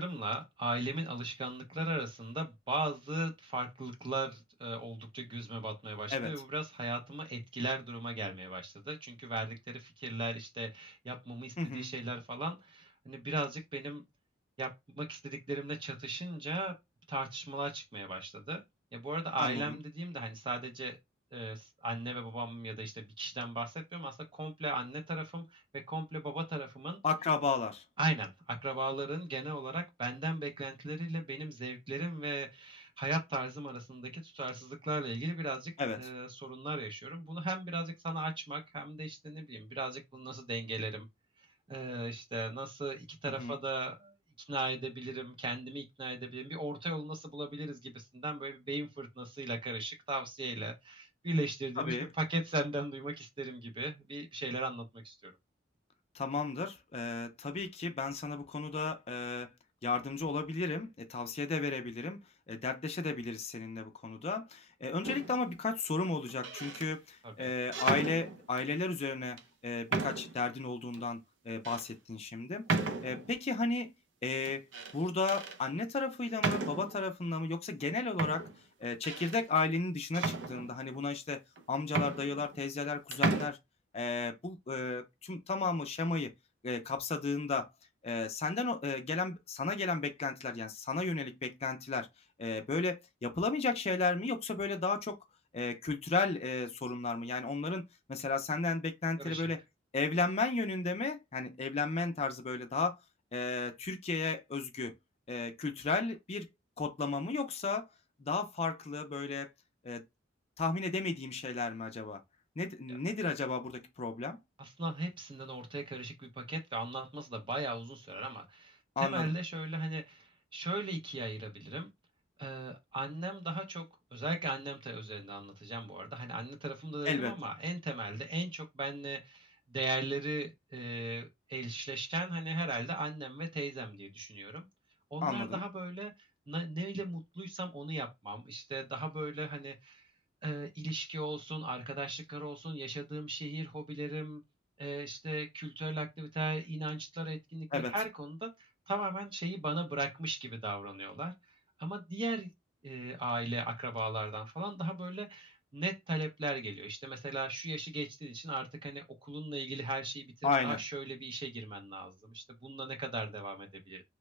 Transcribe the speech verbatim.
Çocukluğumla ailemin alışkanlıkları arasında bazı farklılıklar, eee, oldukça gözüme batmaya başladı ve Evet. bu biraz hayatımı etkiler duruma gelmeye başladı. Çünkü verdikleri fikirler, işte, yapmamı Hı istediği hı. şeyler falan, hani, birazcık benim yapmak istediklerimle çatışınca tartışmalar çıkmaya başladı. Ya, bu arada Anladım. ailem dediğimde, hani, sadece, eee, s anne ve babam ya da, işte, bir kişiden bahsetmiyorum. Aslında komple anne tarafım ve komple baba tarafımın. Akrabalar. Aynen. Akrabaların genel olarak benden beklentileriyle benim zevklerim ve hayat tarzım arasındaki tutarsızlıklarla ilgili birazcık, Evet. eee, sorunlar yaşıyorum. Bunu hem birazcık sana açmak hem de, işte, ne bileyim, birazcık bunu nasıl dengelerim, eee, işte, nasıl iki Hı hı. tarafa da ikna edebilirim, kendimi ikna edebilirim, bir orta yolu nasıl bulabiliriz gibisinden böyle bir beyin fırtınasıyla karışık tavsiyeyle birleştirdiğimiz bir Tabii. paket senden duymak isterim gibi bir şeyler anlatmak istiyorum. Tamamdır. Eee, tabii ki ben sana bu konuda, eee, yardımcı olabilirim, eee, tavsiye de verebilirim, eee, dertleşebiliriz seninle bu konuda. Eee, öncelikle ama birkaç sorum olacak çünkü, Tabii. eee, aile aileler üzerine, eee, birkaç derdin olduğundan, eee, bahsettin şimdi. Eee, peki, hani, eee, burada anne tarafıyla mı, baba tarafında mı yoksa genel olarak, eee, çekirdek ailenin dışına çıktığında, hani, buna, işte, amcalar, dayılar, teyzeler, kuzenler, Eee, bu, eee, tüm tamamı şemayı, eee, kapsadığında, eee, senden o eee, gelen sana gelen beklentiler, yani, sana yönelik beklentiler, eee, böyle yapılamayacak şeyler mi yoksa böyle daha çok, eee, kültürel, eee, sorunlar mı? Yani, onların mesela senden beklentileri böyle Karışık. evlenmen yönünde mi? Hani, evlenmen tarzı böyle daha, eee, Türkiye'ye özgü, eee, kültürel bir kodlama mı yoksa daha farklı böyle, eee, tahmin edemediğim şeyler mi acaba? Ned nedir acaba buradaki problem? Aslında hepsinden ortaya karışık bir paket ve anlatması da bayağı uzun sürer ama temelde Anladım. şöyle, hani, şöyle ikiye ayırabilirim. Eee, annem daha çok, özellikle annem ta üzerinden anlatacağım bu arada. Hani, anne tarafım da dedim Elbette. ama en temelde en çok benimle değerleri, eee, eşleşen, hani, herhâlde annem ve teyzem diye düşünüyorum. Onlar Anladım. daha böyle ne neyle mutluysam onu yapmam, işte, daha böyle, hani, Eee, ilişki olsun, arkadaşlıklar olsun, yaşadığım şehir, hobilerim, eee, işte, kültürel aktiviteler, inançlar, etkinlikler Evet. her konuda tamamen şeyi bana bırakmış gibi davranıyorlar. Ama diğer, eee, aile, akrabalardan falan daha böyle net talepler geliyor. İşte, mesela şu yaşı geçtiğin için artık, hani, okulunla ilgili her şeyi bitirip daha Aynen. şöyle bir işe girmen lazım. İşte, bununla ne kadar devam edebilir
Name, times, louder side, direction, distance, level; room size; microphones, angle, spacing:
voice 1, 0.0-14.0 14.6-16.8 17.1-18.6 18.9-21.0 21.3-27.0 28.0-41.1 41.7-44.1 44.5-55.3 67.2-67.5 99.2-99.5 112.9-113.0 114.6-121.9 122.4-134.7 135.1-136.1 136.5-140.1 140.4-144.4 144.8-151.3 151.8-152.5 152.8-164.0, right 2 dB, 25° right, 0.6 m, -38 dB
voice 2, 11.6-11.9 19.4-19.8 27.0-27.8 35.8-36.0 43.4-43.6 51.8-52.1 56.1-59.5 59.8-62.2 62.5-71.2 71.4-73.9 74.2-74.6 74.9-78.4 78.8-81.4 81.7-83.6 83.9-86.3 86.6-87.7 88.0-92.1 92.4-95.2 95.5-97.8 98.1-99.6 99.9-103.0 103.3-104.9 105.3-106.5 106.8-107.9 108.2-109.5 109.8-110.0 110.6-112.2 112.6-114.4 119.0-119.3 127.0-127.3 135.2-135.6 147.7-147.9 160.4-160.8, left 4 dB, 35° left, 0.5 m, -34 dB
Julian's Door - open and close without latch, 65.0-65.5 66.3-66.9 67.7-68.7 69.4-69.5 69.9-70.4 70.9-71.0 71.6-71.8 72.7-73.3 74.4-74.9 75.3-75.6 76.4-77.0 77.8-77.9 78.2-79.4 80.1-81.0 81.6-81.7 81.9-82.9 83.1-83.5, right 3 dB, 70° right, 0.5 m, -35 dB
3.0 x 2.2 x 3.1 m
head